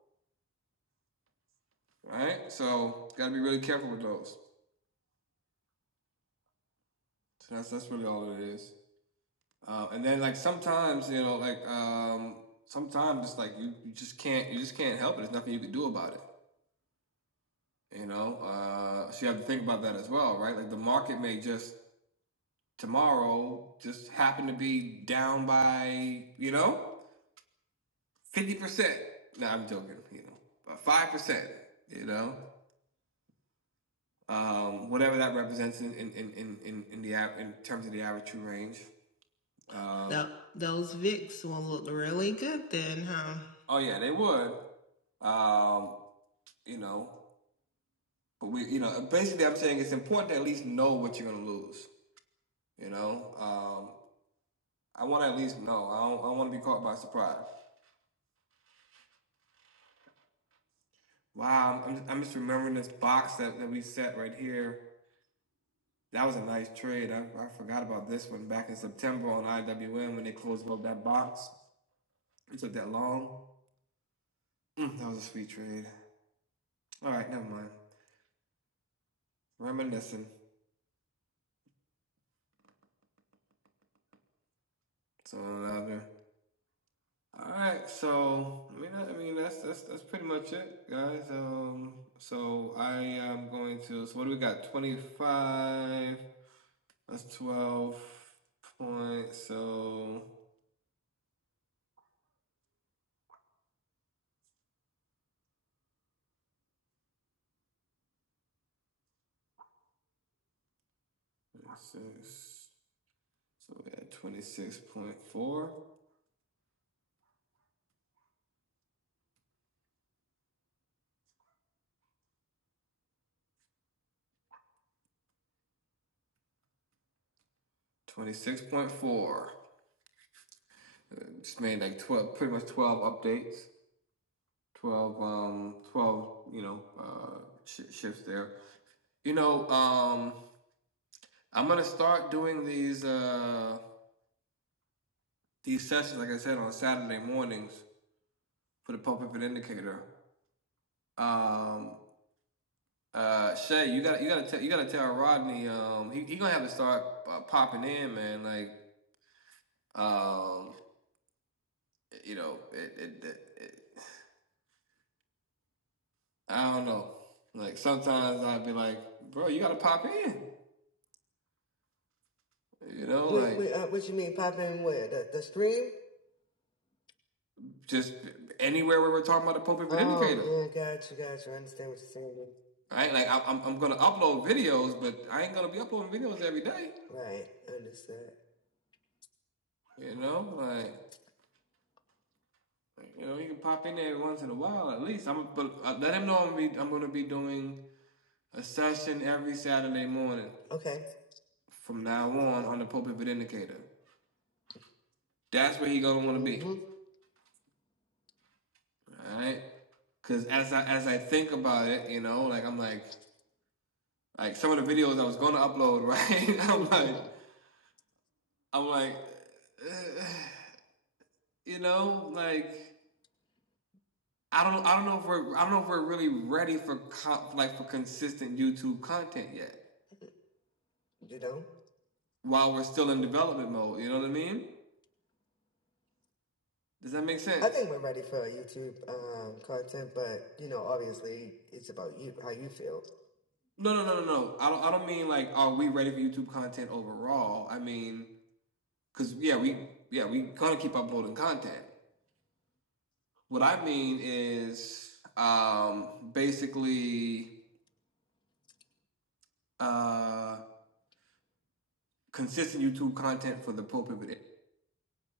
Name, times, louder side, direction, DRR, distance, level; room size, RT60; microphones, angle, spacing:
voice 1, 2.0-4.3 7.5-8.7 9.6-12.4 12.7-16.2 17.9-21.7 22.8-26.8 28.3-29.0 29.3-30.4 30.7-31.5 31.9-32.4 34.3-38.8 39.7-40.2 43.7-44.6 45.2-45.9 46.7-47.1 48.4-51.9 52.8-53.9 54.9-57.4 61.3-64.8 66.1-71.5 72.5-73.3 74.8-76.0 77.0-77.7 79.6-80.3 85.3-86.0 87.3-96.2 97.1-98.2 98.8-100.2 111.6-112.3 113.9-115.7 128.2-129.5 131.1-133.7 134.8-138.5 139.2-140.4 141.5-143.8 145.6-147.8 148.9-150.0 151.2-151.9 153.1-158.7 159.9-160.7 162.1-163.7 164.0-164.2 166.5-167.1 167.5-170.4 172.8-173.6 177.6-180.5 182.9-186.9 190.0-191.0 193.0-197.8 198.5-200.5 201.9-203.8 205.5-206.6 209.1-209.6 210.2-213.1 214.4-217.1 218.7-219.4 219.8-220.7 221.7-222.9 224.5-229.7 232.4-234.7 237.0-237.6 243.8-248.3 249.1-249.8 250.1-251.8 253.5-257.5 259.8-260.6 262.3-264.3, right 3 dB, 80° right, 6 dB, 2.8 m, -31 dB
voice 2, 39.7-40.3 40.5-43.5, left 2 dB, 40° left, 8 dB, 2.3 m, -34 dB
voice 3, 173.3-175.9 179.9-182.5 187.1-188.3 200.7-201.0 206.3-206.8 216.7-217.2 230.2-230.3 231.2-231.7 237.6-243.0, left 1 dB, 20° left, 7 dB, 2.2 m, -35 dB
28.0 x 22.5 x 7.4 m, 0.76 s
head